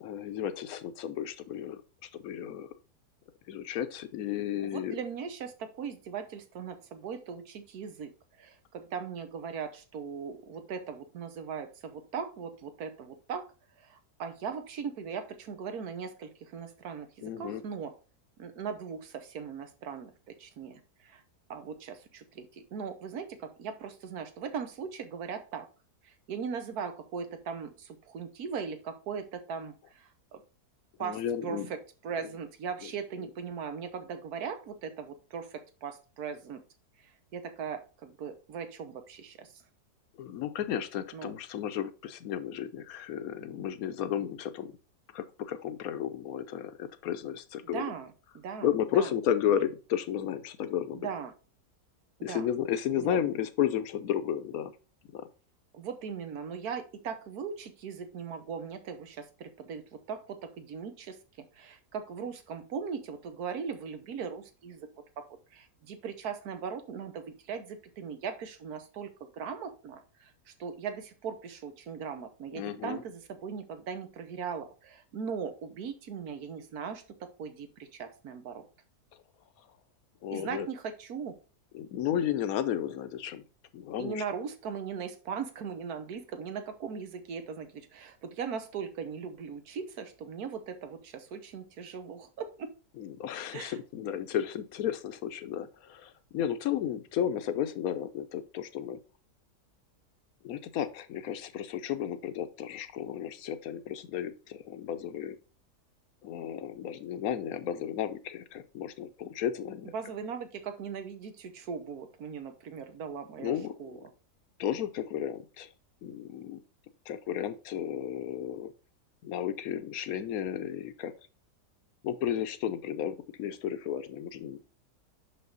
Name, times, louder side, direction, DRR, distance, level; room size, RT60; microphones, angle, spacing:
voice 1, 0.0-2.7 3.5-5.0 17.2-17.6 31.0-31.7 33.2-33.3 40.2-44.8 45.1-47.8 48.6-51.1 52.2-54.7 55.1-55.3 72.5-73.0 80.2-80.7 81.7-83.4 83.7-84.2 93.0-99.0 100.4-105.4 106.2-109.9 113.4-113.7 114.6-115.7 116.0-116.6 117.1-118.7 119.2-121.1 122.0-124.6, left 10 dB, 70° left, 11 dB, 1.1 m, -33 dB
voice 2, 4.6-8.1 8.4-13.5 13.8-17.9 18.4-21.2 21.5-25.7 26.0-30.4 31.0-36.6 37.0-39.6 41.1-41.3 47.7-48.1 48.3-48.7 48.9-49.1 50.9-51.3 52.2-52.5 53.0-53.2 55.7-59.8 60.1-64.9 65.2-65.3 65.5-78.7 80.3-81.3 84.0-92.7 93.5-93.8 109.9-113.5 113.8-114.1, right 6 dB, 75° right, 9 dB, 1.5 m, -39 dB
6.2 x 5.5 x 3.8 m, 0.34 s
omnidirectional pair, 1.7 m